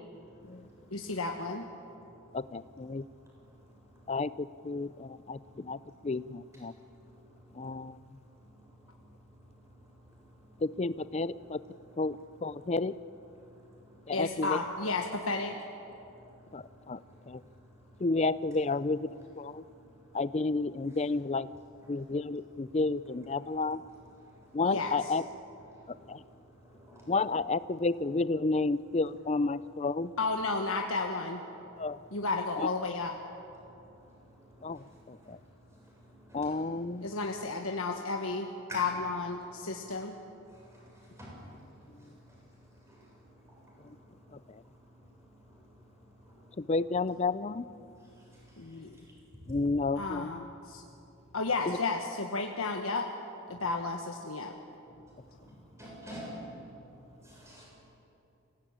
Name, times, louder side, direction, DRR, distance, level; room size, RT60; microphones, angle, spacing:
voice 1, 0.9-1.6 14.1-15.5 24.6-25.2 30.2-31.4 32.1-33.2 37.0-38.5 38.7-40.2 48.6-49.0 49.9-50.8 51.3-53.1 53.5-54.5, left 3 dB, 80° left, 2 dB, 1.4 m, -32 dB
voice 2, 2.5-3.0 4.1-4.3 4.6-5.4 5.7-5.8 6.0-6.7 7.6-7.9 10.8-11.6 12.0-12.2 12.4-12.9 14.1-14.6 16.5-16.6 16.9-17.0 17.3-17.4 18.0-19.0 19.4-19.6 20.1-21.5 21.9-23.8 24.5-25.2 26.1-26.2 27.1-30.1 31.8-32.0 34.6-34.8 36.3-37.0 46.7-47.6 49.5-50.3, left 3 dB, 30° left, 16 dB, 0.5 m, -30 dB
voice 3, 26.7-27.0 36.3-36.5 38.7-38.8 41.2-41.3 55.8-56.3 57.2-57.6, right 1 dB, 15° right, -4 dB, 7.1 m, -45 dB
25.5 x 17.0 x 8.8 m, 2.9 s
head